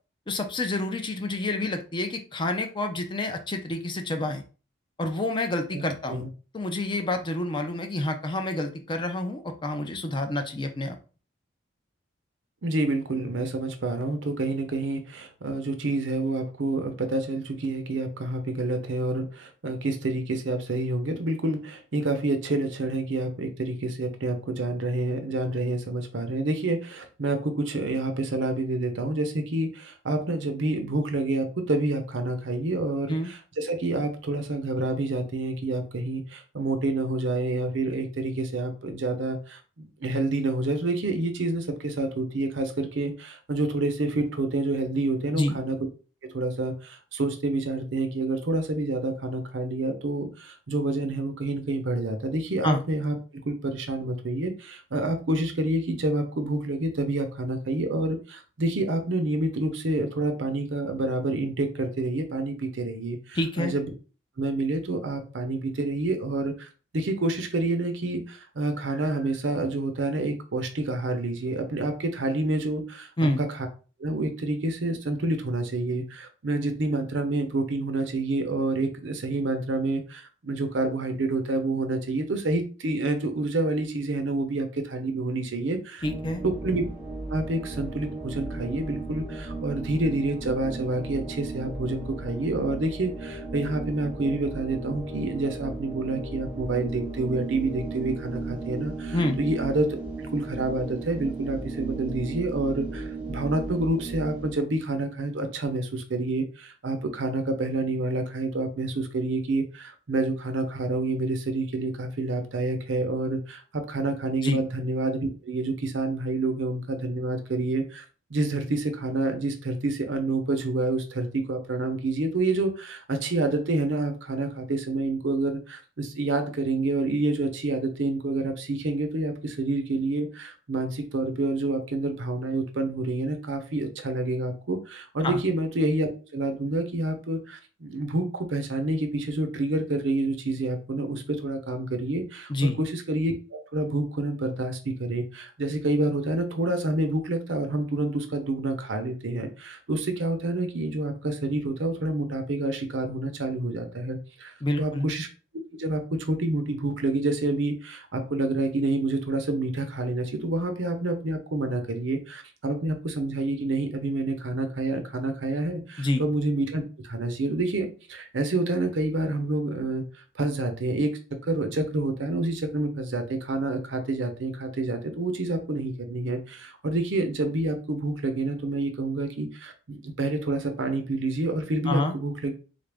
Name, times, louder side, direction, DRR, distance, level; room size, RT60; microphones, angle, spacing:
voice 1, 0.3-4.4 5.0-6.2 6.5-11.0 33.1-33.3 45.3-45.6 52.6-52.8 63.3-63.7 73.2-73.4 86.0-86.4 99.1-99.4 114.4-114.6 135.2-135.4 142.5-142.8 154.6-155.1 166.0-166.2 181.9-182.1, left 1 dB, 25° left, 6 dB, 0.4 m, -28 dB
voice 2, 12.6-45.8 46.3-53.2 53.5-63.9 64.4-66.7 66.9-73.3 73.6-73.7 74.0-86.0 86.4-86.8 87.3-118.0 118.3-155.3 155.8-170.0 170.4-182.5, right 2 dB, 70° right, 7 dB, 0.7 m, -28 dB
sound 1, 86.0-104.5, right 3 dB, 5° right, 0.7 m, -35 dB
3.7 x 2.5 x 3.3 m, 0.36 s
head